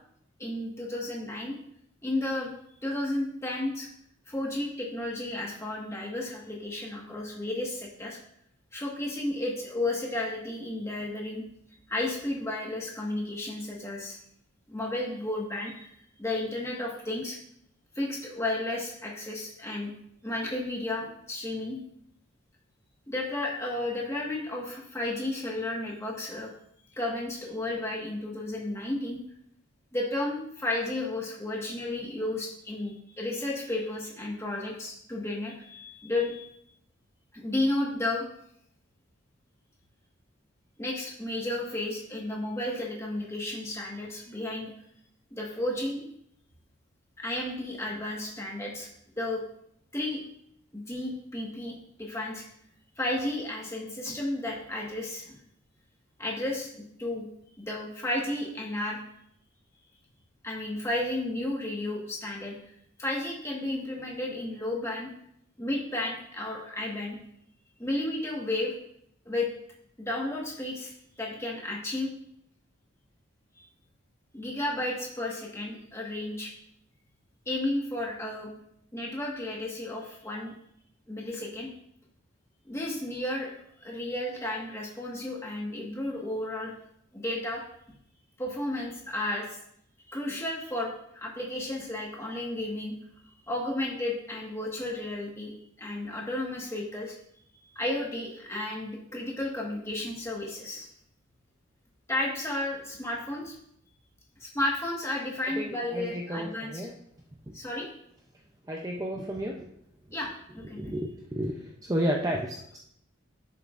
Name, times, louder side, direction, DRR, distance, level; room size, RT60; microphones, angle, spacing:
voice 1, 0.4-1.6 2.0-2.5 2.8-3.9 4.3-8.2 8.7-11.4 11.9-14.2 14.7-15.9 16.2-17.4 17.9-19.9 20.2-21.8 23.1-26.5 26.9-29.2 29.9-36.5 37.3-38.3 40.8-44.7 45.3-46.1 47.2-48.9 49.1-49.4 49.9-50.2 50.7-52.4 53.0-55.4 56.2-57.3 57.6-59.0 60.4-62.6 63.0-65.1 65.6-67.2 67.8-68.7 69.2-69.5 70.0-72.1 73.6-73.7 74.3-76.5 77.4-78.5 78.9-80.5 81.1-81.7 82.7-83.5 83.8-86.7 87.1-87.6 88.4-89.6 90.1-92.9 93.5-95.5 95.8-97.2 97.7-100.9 102.1-103.5 104.4-106.9 107.5-107.9 110.1-111.0, left 1 dB, 15° left, -2 dB, 1.5 m, -33 dB
voice 2, 105.9-106.9 108.7-109.7 110.7-111.6 111.9-112.8, equal, 15° right, 0 dB, 0.5 m, -31 dB
11.0 x 6.7 x 2.5 m, 0.72 s
head